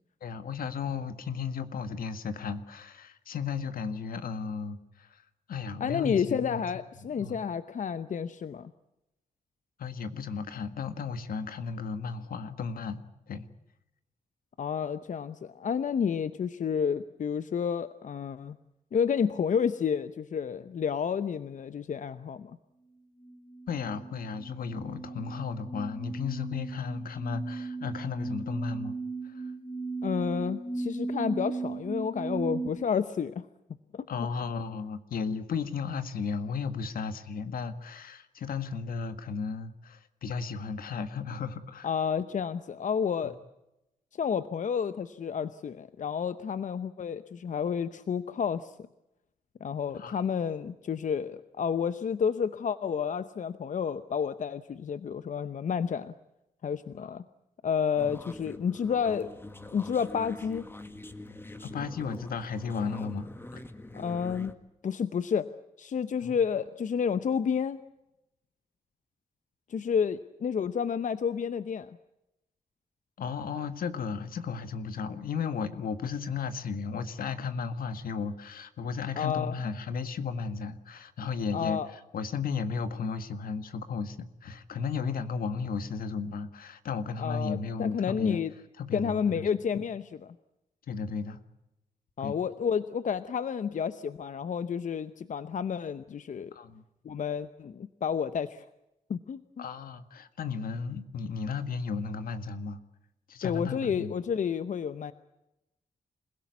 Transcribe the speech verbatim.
对呀，我小时候天天就抱着电视看，现在就感觉，嗯、哎呀，哎，没有以那你现在前那么轻还，那你现在松了。还看电视吗？呃，也不怎么看，但但我喜欢看那个漫画、动漫。对，哦，这样子，哎，那你就是比如说，嗯，因为跟你朋友一起就是聊你们的这些爱好吗？会呀会呀，如果有同好的话，你平时会看看漫，呃，看那个什么动漫吗？嗯，其实看的比较少，因为我感觉我不是二次元。哦，也也不一定要二次元，我也不是二次元，但就单纯的可能比较喜欢看。啊，这样子啊，我像我朋友他是二次元，然后他们会就是还会出 cos，然后他们就是啊，我是都是靠我二次元朋友把我带去这些，比如说什么漫展，还有什么呃，就是你知不知道你知不知道巴基？八集我知道《海贼王》那个吗？嗯，不是不是，是就哦是就是那种周边，就是那种专门卖周边的店。哦哦，这个这个我还真不知道，因为我我不是真二次元，我只是爱看漫画，所以我我是爱看动漫，啊还没去过漫展，然后也也啊我身边也没有朋友喜欢出 cos，可能有一两个网友是这种吧，但我跟他们也没呃，但可有特别能你特别跟他们没有的那个什么。见面是吧？对的对的，啊，对，我我我感觉他们比较喜欢，然后就是基本上他们就是嗯我们把我带去。啊，那你们你你那边有那个漫展吗？就加对，拿我这里大那边？我这里会有卖。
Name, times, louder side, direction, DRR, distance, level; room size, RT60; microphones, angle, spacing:
voice 1, 0.2-5.2 5.5-6.6 7.2-7.4 9.8-13.4 23.7-29.0 29.2-29.4 34.1-41.9 43.2-43.3 50.0-50.2 57.0-57.1 61.6-63.6 66.2-66.4 73.2-88.4 88.8-89.5 90.9-91.4 92.2-92.4 96.5-96.8 99.6-102.8 103.3-104.1, left 5 dB, 85° left, 10 dB, 1.8 m, -34 dB
voice 2, 5.8-8.7 14.6-18.6 18.9-22.6 30.0-33.4 33.9-34.3 41.8-43.3 44.2-48.7 49.6-56.1 56.6-57.2 57.6-59.3 59.7-60.7 63.9-64.5 64.8-65.5 65.8-67.8 69.7-72.0 79.2-79.5 81.5-81.9 87.2-88.5 88.9-90.3 92.2-96.5 97.0-98.6 99.1-99.6 103.4-105.1, left 7 dB, 60° left, 13 dB, 0.8 m, -30 dB
sound 1, 23.2-32.7, right 3 dB, 30° left, 3.2 m, -36 dB
sound 2, 58.0-64.5, left 2 dB, 15° left, 1.9 m, -44 dB
27.5 x 17.0 x 9.5 m, 0.91 s
cardioid pair, 90°, 15 cm